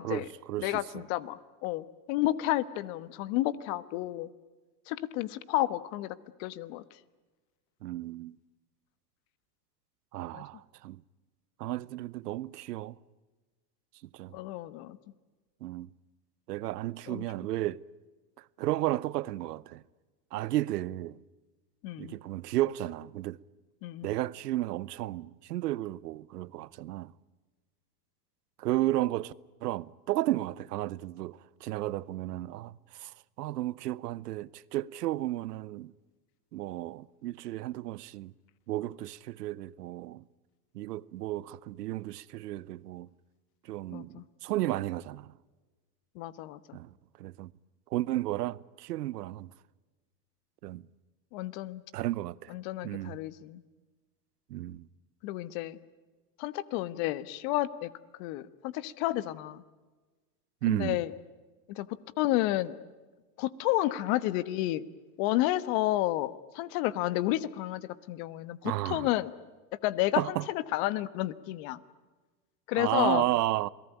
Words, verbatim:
그럴 수 이제 그럴 수 내가 있어. 진짜 막 어 행복해할 때는 엄청 행복해하고 슬플 땐 슬퍼하고 그런 게 딱 느껴지는 것 같아. 음. 맞아. 아 참. 강아지들이 근데 너무 귀여워. 진짜. 맞아, 맞아, 맞아. 음. 내가 안 너무 키우면 귀여워. 왜 그 그런 거랑 똑같은 것 같아. 아기들 이렇게 음. 보면 귀엽잖아. 근데 음. 내가 키우면 엄청 힘들고 그럴 것 같잖아. 그런 것처럼 똑같은 것 같아. 강아지들도 지나가다 보면은 아, 아 너무 귀엽고 한데 직접 키워보면은 뭐 일주일에 한두 번씩 목욕도 시켜줘야 되고 이것 뭐 가끔 미용도 시켜줘야 되고 좀 맞아. 손이 많이 가잖아. 맞아, 맞아. 어, 그래서 보는 거랑 키우는 거랑은 좀 완전, 다른 것 같아. 완전하게 음, 다르지. 음, 그리고 이제 산책도 이제 쉬워야, 돼. 그, 그 산책시켜야 되잖아. 음, 근데 이제 보통은, 보통은 강아지들이 원해서 산책을 가는데 우리 집 강아지 같은 경우에는 아, 보통은 약간 내가 산책을 당하는 그런 느낌이야. 그래서 아,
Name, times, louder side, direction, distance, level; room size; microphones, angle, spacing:
voice 1, 0.0-0.8 7.8-8.4 10.1-11.0 11.6-13.0 14.1-14.3 15.6-15.9 16.5-17.8 18.6-19.8 20.3-21.2 22.0-23.4 24.0-27.1 28.6-29.3 29.6-33.1 33.4-35.9 36.5-38.3 38.7-40.2 40.7-43.1 43.7-45.3 46.7-46.9 47.2-47.5 47.9-49.5 50.6-50.8 51.9-52.5 52.8-53.2 54.5-54.9 60.6-61.0 68.6-69.1 70.2-70.5 72.7-73.7, right 15 dB, 90° right, 0.8 m, -33 dB
voice 2, 0.6-4.3 4.9-6.8 10.3-10.4 14.3-15.0 17.1-17.2 21.8-22.2 23.8-24.2 43.9-44.2 46.1-46.8 51.3-51.8 52.5-53.6 55.2-55.8 56.4-57.9 58.2-59.6 60.7-61.1 61.7-61.9 62.2-62.8 63.4-64.8 65.2-69.3 69.8-71.8 72.7-73.2, left 16 dB, 60° left, 1.3 m, -31 dB
28.5 x 18.5 x 9.2 m
supercardioid pair, 110°, 47 cm